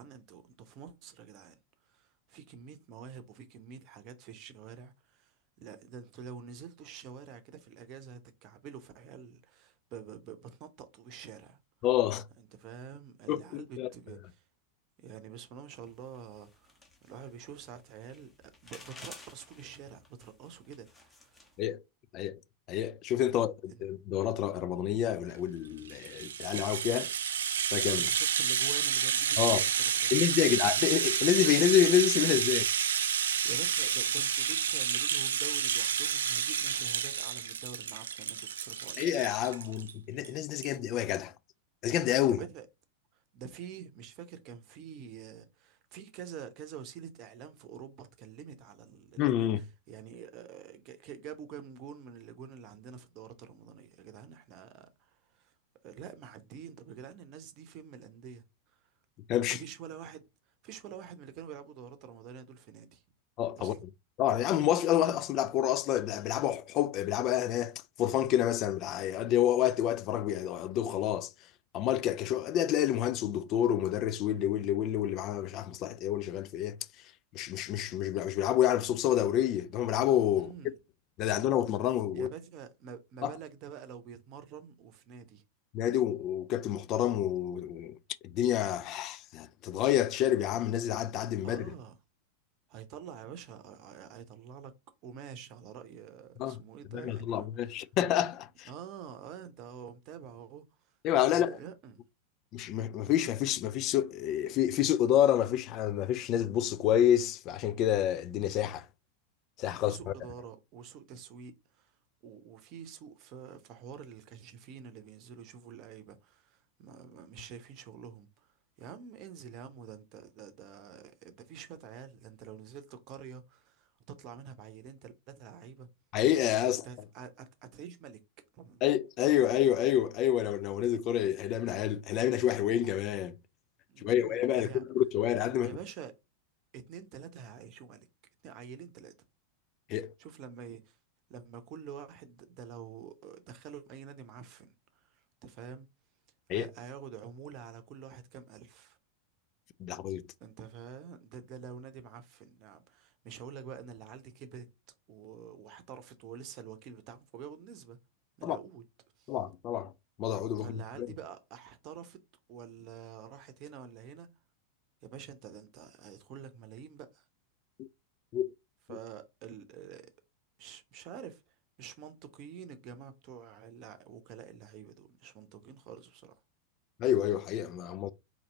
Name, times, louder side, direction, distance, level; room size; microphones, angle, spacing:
voice 1, 0.0-1.5 1.8-11.6 12.4-14.4 15.0-16.7 17.0-18.3 18.6-21.4 23.3-23.9 28.0-30.3 33.4-39.1 42.3-42.7 43.3-55.5 55.8-58.4 58.7-58.8 59.5-60.2 60.6-63.0 63.6-63.8 80.4-80.8 82.1-85.4 91.4-91.9 92.7-94.7 95.0-97.5 98.7-100.6 101.3-102.0 109.8-111.9 112.2-118.5 118.8-125.9 126.6-128.2 128.5-128.8 133.9-134.8 135.6-136.1 136.7-138.1 138.4-139.2 140.2-141.0 141.3-145.9 146.5-149.0 150.4-154.7 155.1-158.0 158.4-158.8 159.2-159.4 160.6-162.2 162.5-164.4 165.0-167.2 168.9-170.1 170.6-171.4 171.8-176.3, right 8 dB, 40° right, 0.7 m, -47 dB
voice 2, 11.8-12.3 13.3-13.9 21.6-21.8 22.1-22.4 22.7-27.1 27.7-28.1 29.4-29.6 30.1-32.6 39.0-41.3 41.8-42.4 49.2-49.6 59.3-59.6 63.4-63.8 64.2-71.3 71.7-76.8 77.3-80.5 81.2-82.3 83.2-83.3 85.7-88.0 88.2-91.6 96.4-96.6 96.9-98.7 101.0-101.6 102.5-108.9 109.6-110.1 126.1-126.8 128.8-133.4 134.0-135.8 139.9-140.1 146.5-146.7 149.8-150.2 158.4-158.6 159.3-159.9 160.2-161.1 167.8-167.9 168.3-168.5 168.9-169.0 177.0-178.1, left 11 dB, 35° left, 0.3 m, -28 dB
sound 1, 15.8-21.6, left 2 dB, 15° left, 0.9 m, -54 dB
Rattle (instrument), 25.8-39.9 40.2-40.3 40.6-40.7, right 8 dB, 65° right, 0.3 m, -30 dB
4.2 x 2.9 x 3.9 m
figure-of-eight pair, 90°, 0 cm